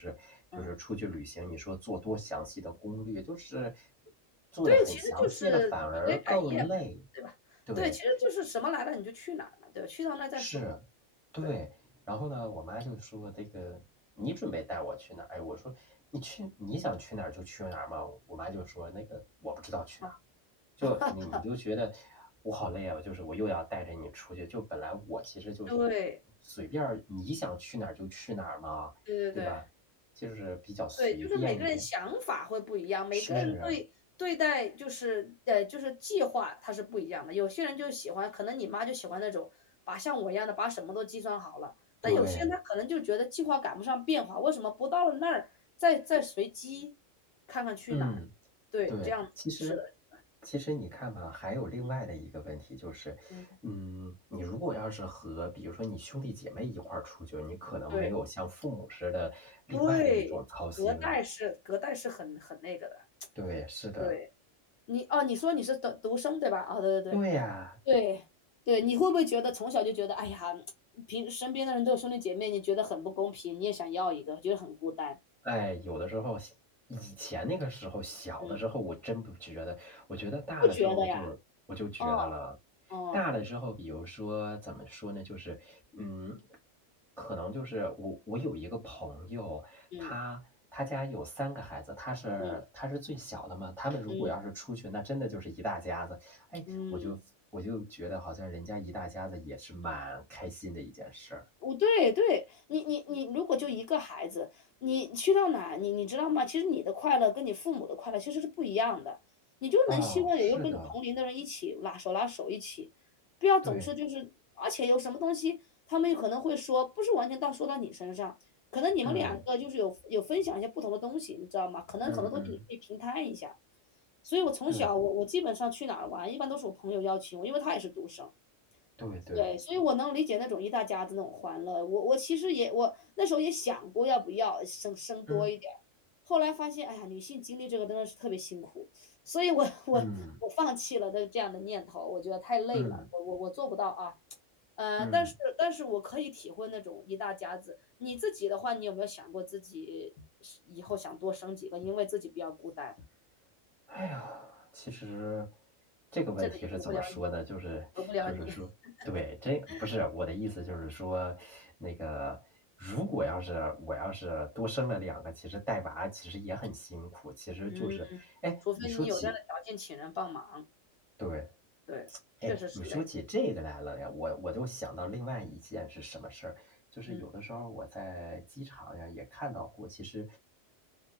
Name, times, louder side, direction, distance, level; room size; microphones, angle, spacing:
voice 1, 0.0-3.9 4.5-7.0 7.7-8.0 10.3-10.8 11.3-11.7 12.1-13.8 14.2-20.2 20.8-25.7 26.4-28.9 29.3-29.6 30.2-31.8 33.1-33.7 42.0-42.5 47.9-48.3 48.9-49.1 49.4-49.8 50.4-61.2 63.3-64.1 67.1-67.8 75.4-76.5 76.9-81.3 81.7-82.5 82.9-86.4 87.2-97.2 97.5-101.4 109.9-110.9 113.6-113.9 119.0-119.4 122.0-122.6 124.7-124.9 129.0-129.4 135.3-135.5 139.9-140.3 142.7-143.0 145.0-145.3 153.9-155.5 156.1-158.7 159.0-162.4 162.8-169.3 171.2-171.5 172.1-180.4, equal, ahead, 0.8 m, -38 dB
voice 2, 4.7-5.7 6.0-6.6 7.2-7.3 7.8-9.5 9.7-10.6 11.4-11.5 21.0-21.1 25.7-26.2 29.1-29.6 31.0-33.8 34.2-39.5 39.9-41.7 42.0-45.5 45.8-46.9 47.5-48.1 48.7-49.3 49.7-49.9 53.3-53.4 57.9-58.1 59.7-60.4 60.8-63.0 64.0-64.3 64.9-67.2 67.9-68.2 68.7-70.6 71.1-75.2 78.4-78.6 80.6-81.3 82.0-82.3 82.9-83.2 89.9-90.1 92.4-92.6 94.1-94.3 96.7-97.2 101.6-104.5 104.8-109.2 109.6-112.9 113.4-114.3 114.6-115.6 115.9-118.3 118.7-122.6 122.9-123.5 124.2-128.3 129.3-135.7 136.3-138.9 139.3-140.0 140.4-144.1 144.8-147.6 148.0-150.1 150.4-152.9 156.9-157.2 158.0-158.6 159.0-159.1 159.7-159.8 167.7-168.2 168.8-170.6 171.9-172.1 172.5-173.0 177.1-177.2, left 6 dB, 65° left, 0.7 m, -32 dB
2.2 x 2.2 x 2.6 m
omnidirectional pair, 1.3 m